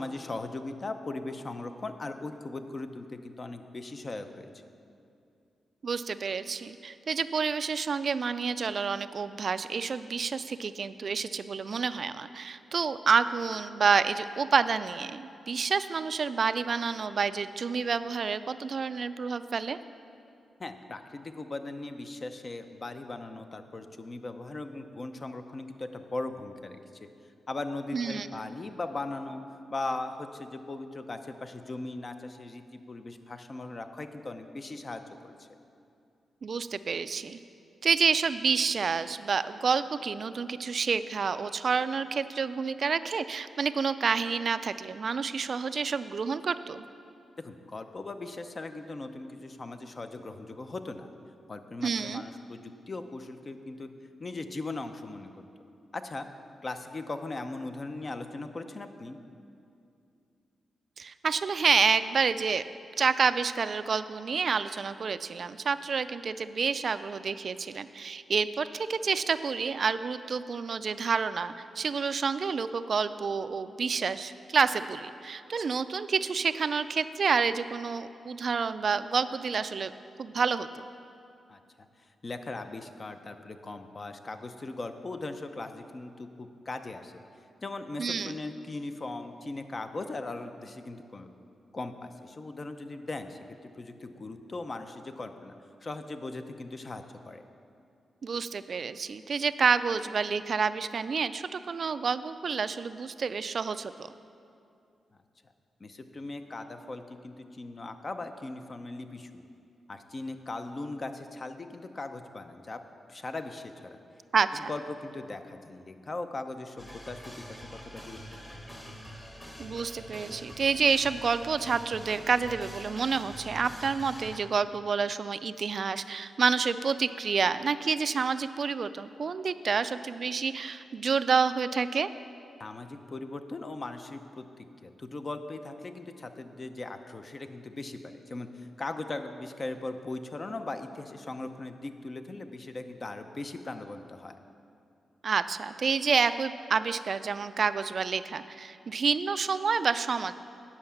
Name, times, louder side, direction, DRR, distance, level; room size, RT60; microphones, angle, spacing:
voice 1, 0.0-4.5 20.6-27.1 27.5-29.4 29.7-35.5 47.4-51.1 51.5-53.9 54.2-55.4 55.9-56.3 56.6-59.2 81.5-81.6 82.0-87.2 87.6-91.3 91.7-93.4 93.8-95.5 95.8-97.4 105.8-109.5 109.9-112.8 113.1-114.0 114.5-118.6 132.6-144.4, left 2 dB, 35° left, 8 dB, 0.6 m, -39 dB
voice 2, 5.8-19.8 27.9-28.3 36.4-37.4 37.8-46.8 51.8-52.2 61.0-62.6 63.0-79.9 80.2-80.8 88.0-88.3 98.2-104.1 114.3-114.7 119.6-132.1 145.2-150.3, right 5 dB, 55° right, 13 dB, 0.3 m, -28 dB
sound 1, 116.8-124.4, equal, 20° left, 1.4 m, -45 dB
9.7 x 5.6 x 7.0 m, 2.5 s
cardioid pair, 85°, 0 cm